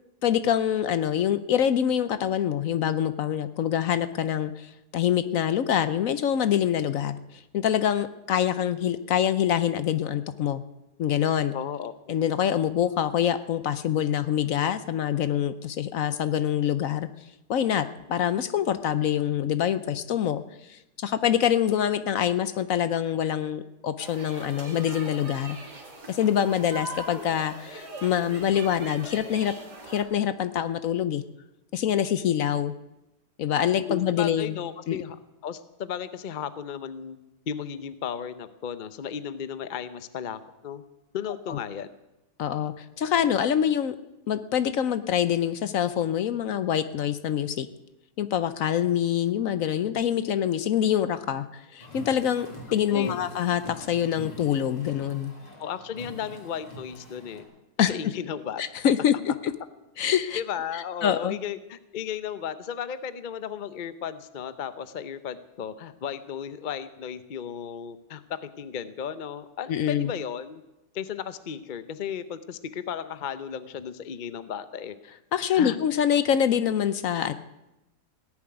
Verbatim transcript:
Puwede kang ano, yung i-ready mo yung katawan mo, yung bago mag-power nap. Kumbaga hanap ka ng tahimik na lugar, yung medyo madilim na lugar. Yung talagang kaya kang hil kayang hilahin agad yung antok mo, yung gano'n. Oo. And then o kaya umupo ka o kaya kung possible na humiga sa mga gano'ng posi ah, sa gano'ng lugar, why not? Para mas komportable yung 'di ba, yung puwesto mo. Tsaka puwede ka rin gumamit ng eye mask kung talagang walang option ng ano, madilim na lugar. Kasi 'di ba madalas kapagka ma maliwanag hirap na hirap hirap na hirap ang taong matulog, eh, kasi nga nasisilaw, 'di ba? Unlike Hmm, 'pag sabagay madilim 'no, kasi ha mm. oo, sabagay kasi hapon naman yung magiging power nap ko 'no, so mainam din na may eye mask pala ako 'no. No-note ko Oo. nga 'yan. Oo, tsaka ano, alam mo yung mag puwede kang mag-try din yung sa cellphone mo yung mga white noise na music, yung papa-calming, yung mga gano'n, yung tahimik lang na music, hindi yung rock, ah. Yung talagang tingin mo Actually makakahatak sa'yo ng tulog, gano'n. Oh, actually ang daming white noise dun, eh, sa ingay ng bata. 'Di ba? Oo, Oo. ingay ingay ng bata. Sabagay puwede naman akong mag-earpods 'no, tapos sa earpod ko white noi white noise yung pakikinggan ko 'no. Ah, puwede ba Mm. 'yun? Kaysa naka-speaker, kasi 'pag sa speaker parang hahalo lang siya dun sa ingay ng bata, eh. Actually, kung sanay ka na din naman sa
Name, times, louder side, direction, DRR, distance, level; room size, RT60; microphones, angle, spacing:
voice 1, 0.2-10.6 11.0-11.5 12.1-17.1 17.5-25.6 26.1-29.5 29.9-31.2 31.7-32.7 33.4-34.6 34.9-35.0 41.5-41.6 42.4-43.9 44.3-47.7 48.2-51.5 51.7-55.3 57.8-57.9 58.6-59.3 60.0-60.4 60.7-61.4 69.7-70.1 75.3-77.3, left 9 dB, 65° left, 12 dB, 1.0 m, -25 dB
voice 2, 11.5-12.2 33.9-35.2 35.4-37.2 37.5-40.8 41.1-41.9 52.9-53.2 55.6-57.4 57.8-58.6 60.3-70.6 70.9-74.9 75.5-75.8, left 8 dB, 45° left, 13 dB, 0.6 m, -35 dB
sound 1, 24.0-30.0, right 2 dB, 90° right, 3.1 m, -41 dB
Car, 51.8-57.4, equal, 25° left, 3.0 m, -44 dB
17.5 x 7.3 x 9.7 m, 0.95 s
omnidirectional pair, 1.7 m